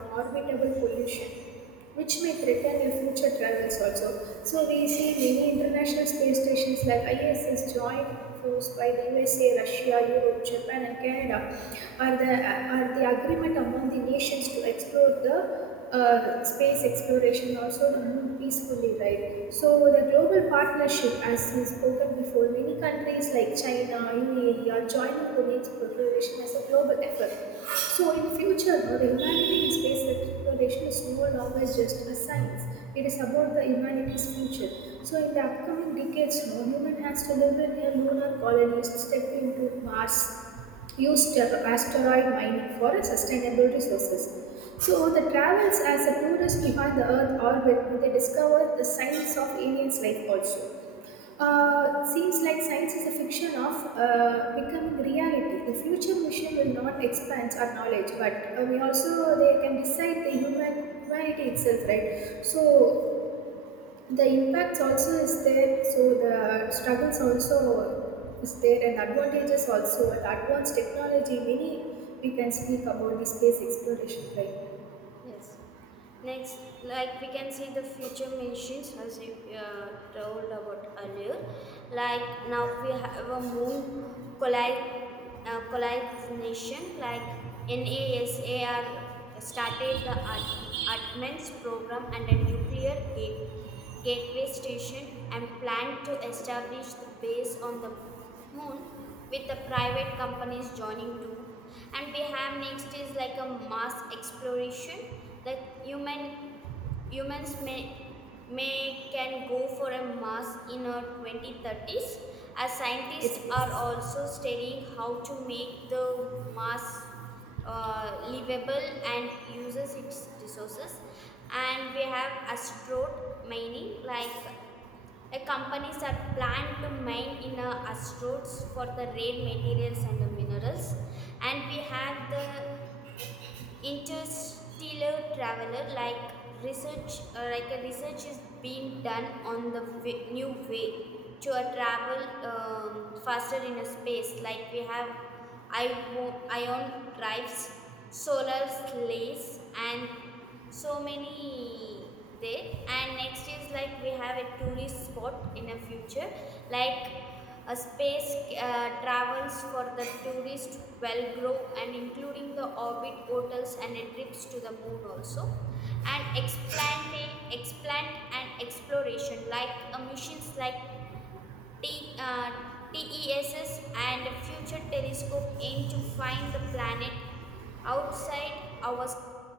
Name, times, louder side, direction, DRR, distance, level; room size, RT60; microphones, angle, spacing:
voice 1, 0.1-1.3 2.0-4.1 4.5-8.1 8.4-11.4 11.7-15.4 15.9-16.3 16.6-19.2 19.6-27.3 27.6-30.2 30.5-31.9 32.3-32.5 33.0-34.7 35.1-40.2 41.0-44.2 44.8-50.4 51.4-52.9 53.2-60.8 61.1-62.0 62.5-62.9 64.1-67.9 68.6-71.8 72.2-73.5 73.8-74.0 74.4-74.5 89.5-91.0 113.2-113.5 129.6-129.9 133.2-133.3 160.0-160.1 166.7-166.9, right 7 dB, 90° right, 7 dB, 0.6 m, -25 dB
voice 2, 75.2-75.6 76.2-87.4 87.7-93.5 94.0-98.0 98.5-99.0 99.3-105.1 105.4-106.4 107.1-107.9 108.5-117.0 117.6-124.6 125.3-132.9 133.8-145.4 145.7-147.7 148.1-150.2 150.7-157.2 157.4-170.8 171.8-177.3 177.8-179.1, right 1 dB, 5° right, 4 dB, 0.7 m, -35 dB
7.5 x 6.4 x 5.8 m, 2.5 s
cardioid pair, 125°, 0 cm